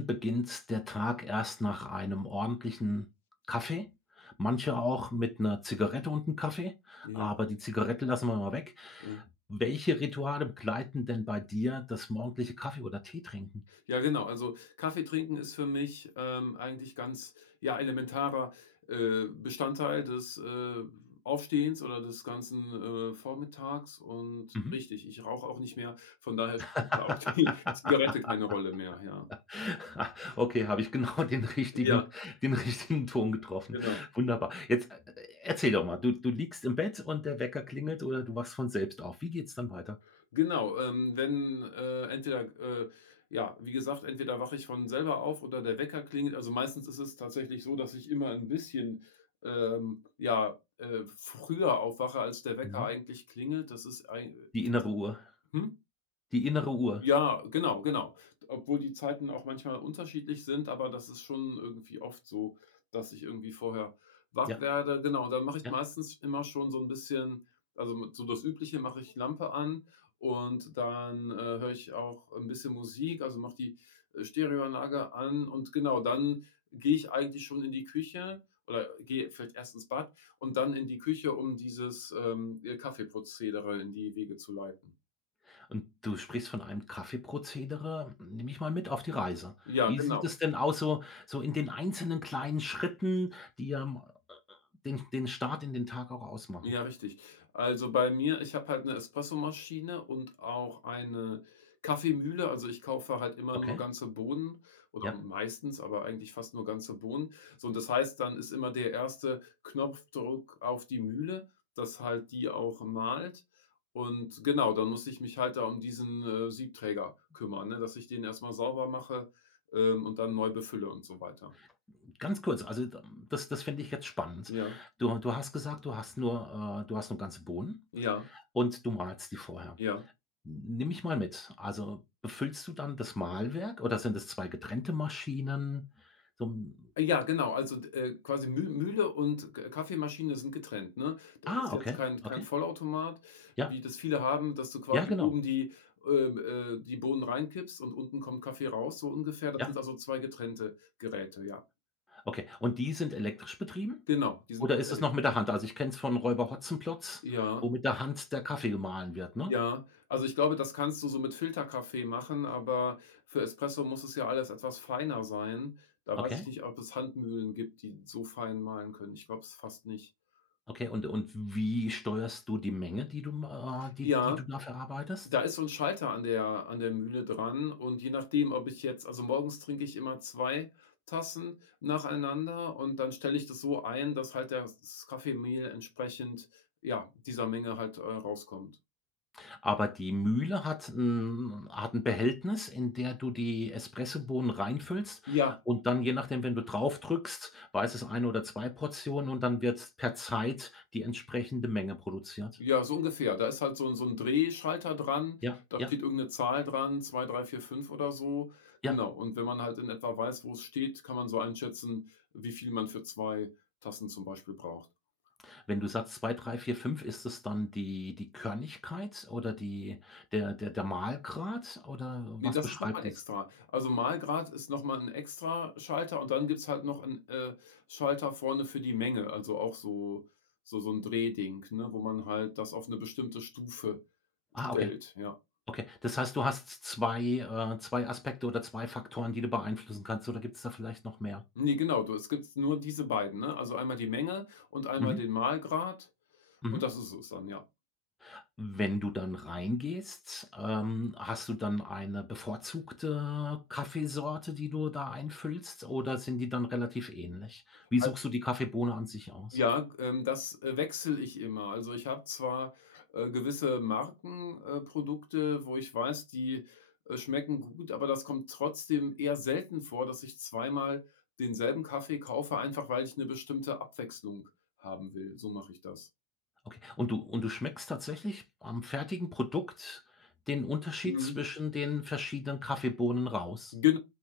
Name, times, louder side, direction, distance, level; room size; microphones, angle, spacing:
voice 1, 0.0-3.1 3.5-13.5 24.5-24.8 26.6-27.9 29.3-40.0 52.6-52.9 54.5-55.3 56.3-57.0 64.5-64.6 65.6-65.7 85.5-94.6 94.8-96.6 103.5-103.8 105.0-105.2 121.6-121.7 122.0-127.8 128.6-129.8 130.4-136.8 141.5-142.0 142.2-142.4 143.6-143.7 144.9-145.3 149.6-149.7 152.1-154.0 154.6-157.2 157.6-159.5 166.2-166.5 170.7-175.3 189.3-195.4 195.7-202.6 205.4-205.9 208.8-209.0 215.4-223.2 234.5-234.9 235.7-241.4 245.0-245.2 246.6-246.8 248.2-259.6 276.7-283.7, left 3 dB, 15° left, 0.4 m, -34 dB
voice 2, 13.7-21.0 21.2-24.4 24.7-26.6 27.0-27.5 27.8-29.3 31.7-32.0 33.7-34.0 40.3-49.1 49.4-54.5 55.5-55.7 57.0-62.5 62.9-67.4 67.8-69.8 70.2-73.7 74.1-76.4 76.8-78.4 78.7-84.7 89.7-90.2 96.6-111.4 111.8-113.3 113.9-119.2 119.7-121.5 124.5-124.8 127.9-128.2 129.8-130.0 137.0-150.7 151.0-151.6 154.1-155.0 157.2-157.6 159.5-159.8 160.1-165.7 166.1-170.1 174.0-174.4 175.3-186.5 186.8-188.7 195.3-195.6 202.6-205.4 205.7-212.1 212.3-213.5 213.8-214.8 222.4-230.2 230.7-234.0 234.7-235.4 241.6-246.0 246.7-247.6 258.0-258.1 259.5-271.0 271.4-274.4 274.8-276.1 281.0-281.3 283.7-284.0, left 6 dB, 60° left, 0.7 m, -33 dB
2.8 x 2.4 x 3.0 m
figure-of-eight pair, 95°, 0 cm